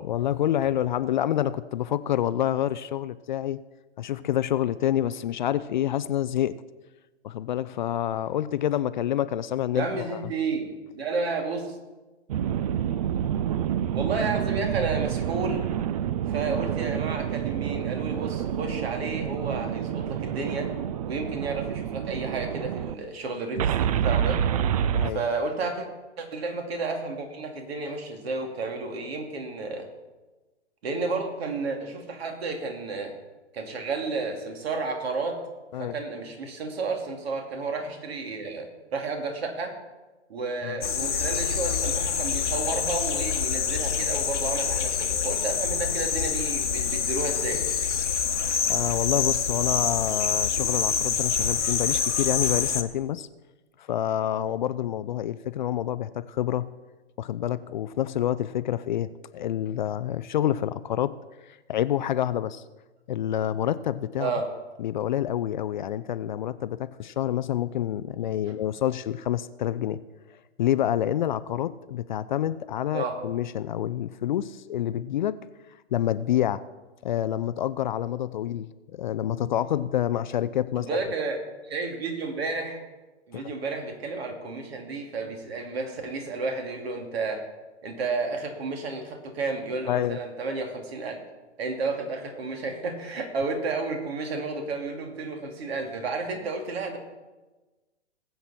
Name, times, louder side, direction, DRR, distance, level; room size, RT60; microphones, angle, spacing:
voice 1, 0.0-3.6 4.0-6.6 7.2-10.2 24.9-25.2 35.7-35.9 40.6-40.8 48.7-53.3 53.8-56.7 57.2-61.1 61.5-62.6 63.1-64.3 64.8-70.0 70.6-75.4 75.9-76.6 77.0-80.9 83.3-83.5 89.9-90.2, left 11 dB, 40° left, 15 dB, 0.4 m, -27 dB
voice 2, 9.7-11.8 13.9-15.6 16.3-20.7 21.1-24.4 25.1-25.9 26.2-29.9 30.8-33.1 33.5-35.4 35.7-39.8 40.3-47.6 64.2-64.5 72.9-73.2 80.8-81.4 81.6-82.8 83.3-87.5 87.8-91.2 91.6-97.0, right 3 dB, 60° right, 4 dB, 2.8 m, -31 dB
sound 1, 12.3-22.9 23.6-25.1, right 10 dB, 35° right, 0.4 m, -28 dB
sound 2, 40.8-52.8, left 6 dB, 80° left, 1.2 m, -26 dB
20.0 x 7.9 x 4.4 m, 1.2 s
hypercardioid pair, 125°, 35 cm